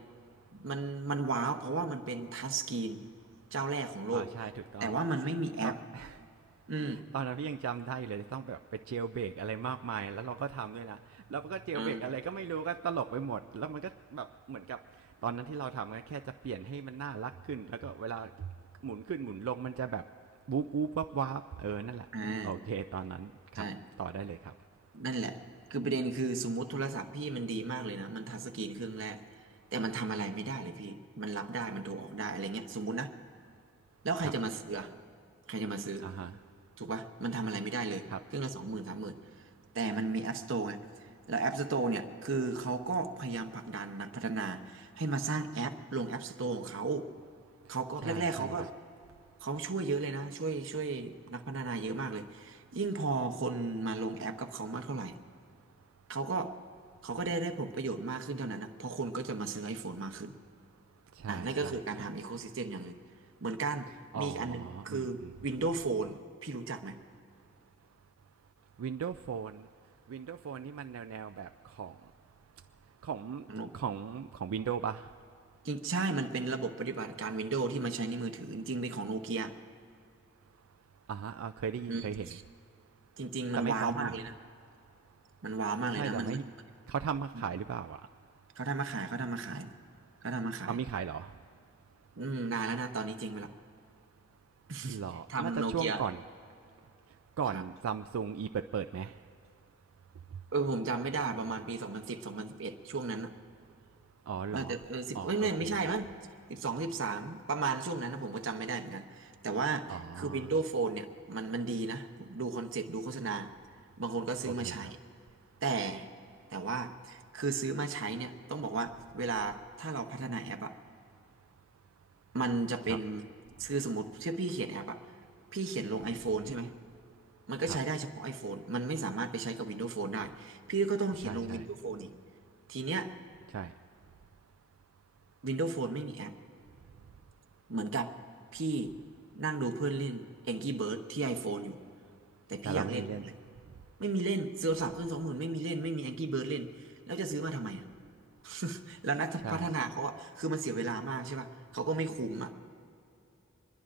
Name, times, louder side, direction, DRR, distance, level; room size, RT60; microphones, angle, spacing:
voice 1, 0.5-3.1 3.5-4.3 4.8-5.7 6.7-7.0 11.7-12.0 22.1-22.6 23.6-23.8 24.9-25.4 25.7-29.2 29.7-33.1 34.0-34.9 35.5-36.1 36.8-38.0 38.3-39.1 39.7-40.8 41.3-47.1 47.7-48.7 49.4-55.2 56.1-56.6 57.0-60.4 61.3-63.0 63.4-63.9 64.1-67.0 73.5-73.7 75.6-79.5 81.9-82.0 83.2-84.3 85.4-86.5 88.6-89.7 90.2-90.8 92.2-93.5 94.7-95.0 95.3-96.0 97.5-97.6 100.5-103.3 104.5-106.1 106.5-109.9 110.2-113.5 114.0-114.9 115.6-116.1 116.5-120.7 122.3-123.3 123.6-125.0 125.5-126.7 127.5-132.1 132.7-133.1 135.4-136.3 137.7-138.1 138.5-138.9 139.3-141.8 142.5-143.0 144.0-147.8 148.4-152.5, right 3 dB, 70° right, 8 dB, 0.9 m, -34 dB
voice 2, 4.1-4.9 5.2-5.3 5.6-6.2 6.9-8.6 8.9-11.0 11.3-14.8 15.2-18.3 18.8-20.0 20.5-22.1 22.4-23.6 24.0-24.5 34.2-34.3 36.0-36.3 38.1-38.2 48.0-48.7 61.2-62.0 64.1-65.3 68.8-69.6 70.1-71.5 71.8-71.9 73.0-73.4 73.7-75.1 81.1-82.3 83.5-84.2 86.0-86.4 86.9-88.0 90.7-91.3 94.9-96.2 97.4-99.1 104.3-104.8 105.1-105.8 109.9-110.5 114.4-114.9 122.9-123.0 127.7-127.8 131.2-131.7 133.5-133.7 142.6-143.3 149.4-149.7, right 7 dB, 90° right, 8 dB, 0.4 m, -37 dB
24.5 x 21.0 x 2.5 m, 2.6 s
head